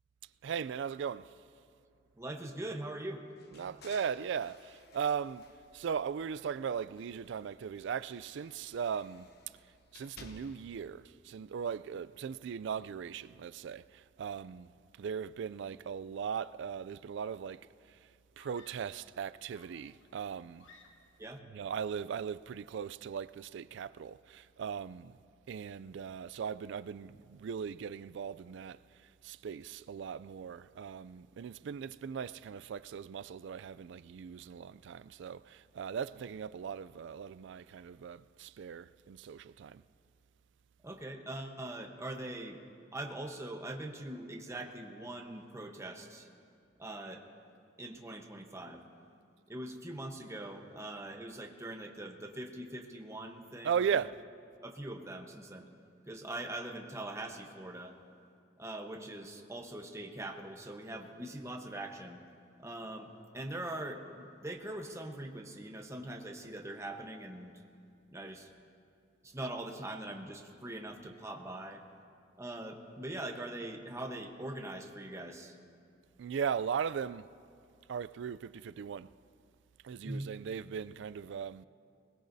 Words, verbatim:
Hey, man, how's it going? Life is good. How are you? Not bad, yeah. Um, so uh, we were just talking about like leisure time activities. Actually, since um, since the new year, since or like uh, since the inauguration, let's say, um, there have been like a lot. Uh, there's been a lot of like protest activity. Um, Yeah. You know, I live I live pretty close to like the state capitol, um, and uh, so I've been I've been really getting involved in that space a lot more, um, and it's been it's been nice to kind of flex those muscles that I haven't like used in a long time. So uh, that's been taking up a lot of uh, a lot of my kind of uh, spare and social time. Okay. Uh, uh, are they? I've also I've been to exactly one protest uh, in twenty twenty-five. It was a few months ago. Uh, it was like during like the the fifty fifty-one thing. Oh yeah. A few of them since then. Because I, I live in Tallahassee, Florida, uh, which is also a state capital. So we have we see lots of action, um, and there are they occur with some frequency. You know, sometimes I see that they're happening, and you know, I just it's not all the time that I'm just free enough to pop by. Uh, but yeah, like are they how are they organized for you guys? Yeah, a lot of them are through fifty fifty-one. As you were saying, they've been kind of um,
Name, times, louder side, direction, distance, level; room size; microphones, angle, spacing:
voice 1, 0.4-1.4 3.5-5.5 5.7-9.3 9.9-18.1 18.4-20.6 21.5-25.2 25.5-39.8 53.6-54.2 76.2-77.3 77.9-79.1 79.8-81.7, right 7 dB, 70° right, 0.3 m, -38 dB
voice 2, 2.2-3.2 21.2-21.4 40.8-42.6 42.9-46.3 46.8-47.3 47.8-48.8 49.5-54.0 54.6-55.7 56.1-57.9 58.6-62.2 62.6-67.5 68.1-68.5 69.2-71.8 72.4-75.6 80.0-80.3, right 1 dB, 15° right, 1.0 m, -42 dB
sound 1, 3.4-6.5 6.9-10.9, left 4 dB, 60° left, 1.0 m, -57 dB
Screaming, 18.4-19.0 19.5-21.3, left 3 dB, 85° left, 1.2 m, -61 dB
21.0 x 20.0 x 2.7 m
head